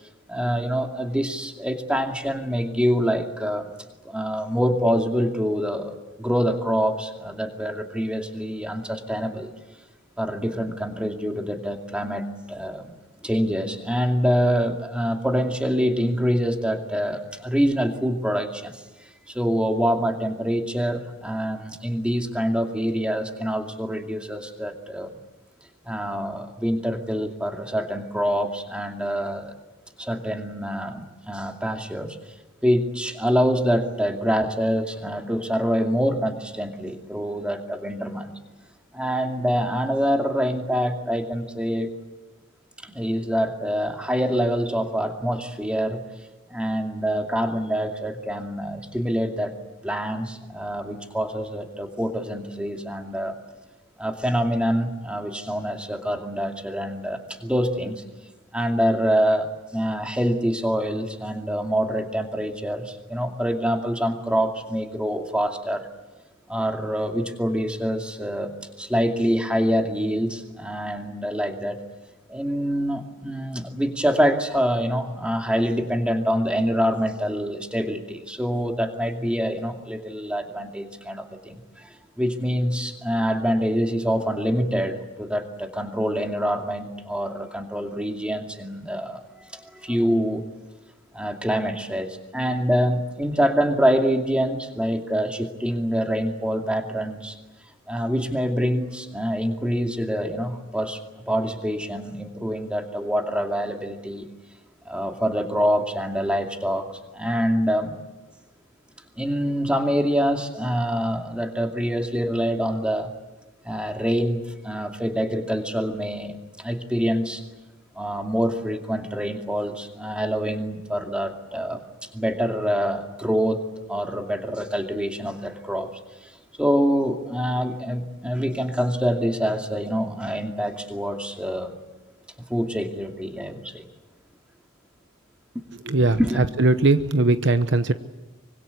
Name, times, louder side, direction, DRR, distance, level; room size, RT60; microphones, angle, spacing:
voice 1, 0.3-3.7 4.0-9.5 10.2-13.0 13.2-18.8 19.3-25.2 25.8-29.5 30.0-32.2 32.6-38.3 38.9-41.9 42.8-46.0 46.5-49.5 49.8-53.4 54.0-58.0 58.5-65.8 66.5-68.5 68.8-71.8 72.3-90.4 91.1-97.4 97.9-101.0 101.3-104.3 104.8-107.9 109.2-113.1 113.6-117.4 118.0-121.8 122.1-123.6 123.9-125.9 126.2-126.3 126.6-131.8 132.5-133.9 136.0-136.4, equal, 5° right, 3 dB, 2.4 m, -25 dB
voice 2, 135.9-137.9, right 2 dB, 60° right, 10 dB, 1.0 m, -20 dB
25.0 x 25.0 x 8.3 m, 1.1 s
head